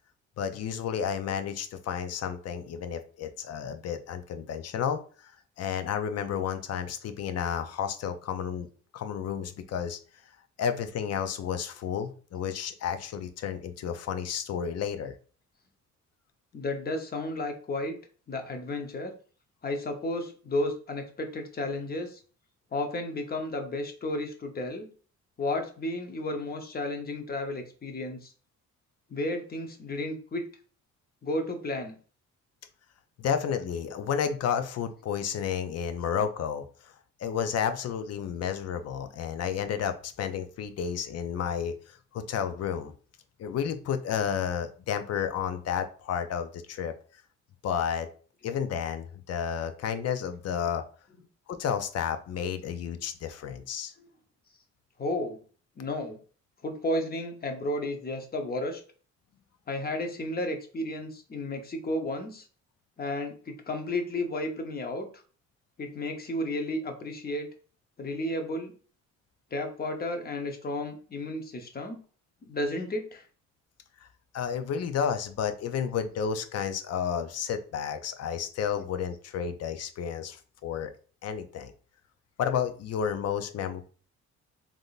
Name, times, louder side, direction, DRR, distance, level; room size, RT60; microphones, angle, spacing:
voice 1, 0.4-5.3 5.6-8.7 8.9-10.0 10.6-15.1 33.2-36.9 37.2-42.9 43.4-46.9 47.6-48.1 48.4-50.8 51.5-53.9 74.3-80.9 81.2-81.7 82.4-83.9, left 8 dB, 55° left, 9 dB, 0.5 m, -31 dB
voice 2, 16.5-18.0 18.3-19.1 19.6-22.2 22.7-24.9 25.4-28.3 29.1-30.4 31.2-31.9 54.0-54.1 55.0-55.4 55.8-56.2 56.6-58.8 59.7-62.5 63.0-65.2 65.8-67.5 68.0-68.7 69.5-72.0 72.4-73.2, left 1 dB, 30° left, 5 dB, 0.8 m, -33 dB
3.5 x 2.6 x 2.4 m, 0.40 s
cardioid pair, 90°, 30 cm